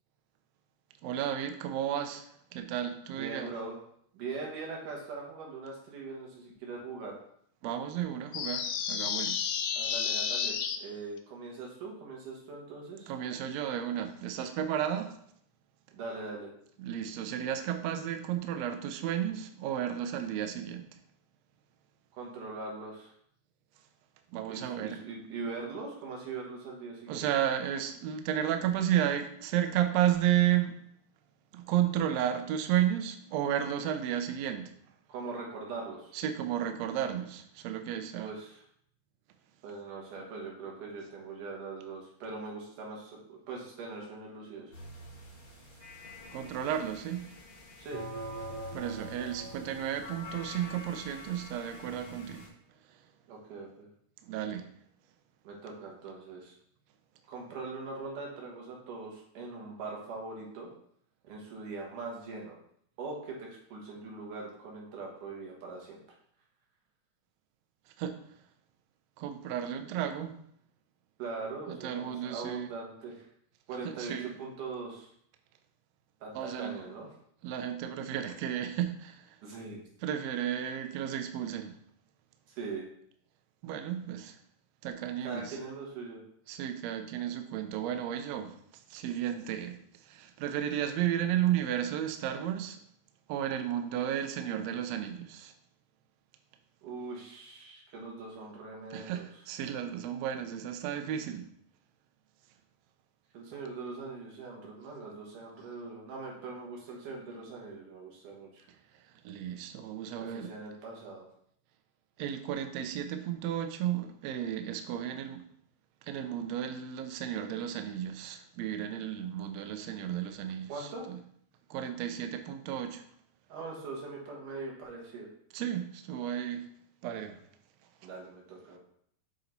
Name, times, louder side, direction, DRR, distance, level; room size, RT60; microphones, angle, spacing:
voice 1, 1.0-3.5 7.6-9.4 13.1-15.2 16.8-20.9 24.3-25.0 27.1-30.8 31.5-34.7 36.1-38.3 46.3-47.3 48.7-52.5 54.2-54.7 68.0-68.2 69.2-70.3 71.7-72.7 73.8-74.3 76.3-76.8 77.4-79.3 80.0-81.8 83.6-84.3 84.8-85.6 86.5-88.5 88.9-89.8 90.0-92.8 93.3-95.5 98.9-101.5 109.2-110.5 112.2-115.4 116.0-121.2 121.7-123.0 125.5-126.7 127.0-127.4, right 10 dB, 90° right, 7 dB, 1.5 m, -33 dB
voice 2, 3.1-3.7 4.1-7.2 9.7-13.1 15.9-16.5 22.1-23.1 24.5-27.2 35.1-36.1 38.2-38.6 39.6-44.7 47.8-48.0 53.3-53.9 55.4-56.5 57.3-60.7 61.2-62.6 63.0-66.2 71.2-73.2 73.7-75.1 76.2-77.1 79.4-79.9 82.5-82.8 85.2-86.2 96.8-99.3 103.3-108.7 110.2-111.3 120.7-121.0 123.5-125.3 128.0-128.8, right 3 dB, 75° right, -2 dB, 3.0 m, -41 dB
sound 1, 8.3-10.8, left 7 dB, 80° left, 1.7 m, -31 dB
sound 2, 44.7-52.5, equal, 60° left, 0.5 m, -45 dB
7.1 x 4.2 x 3.9 m, 0.67 s
omnidirectional pair, 3.8 m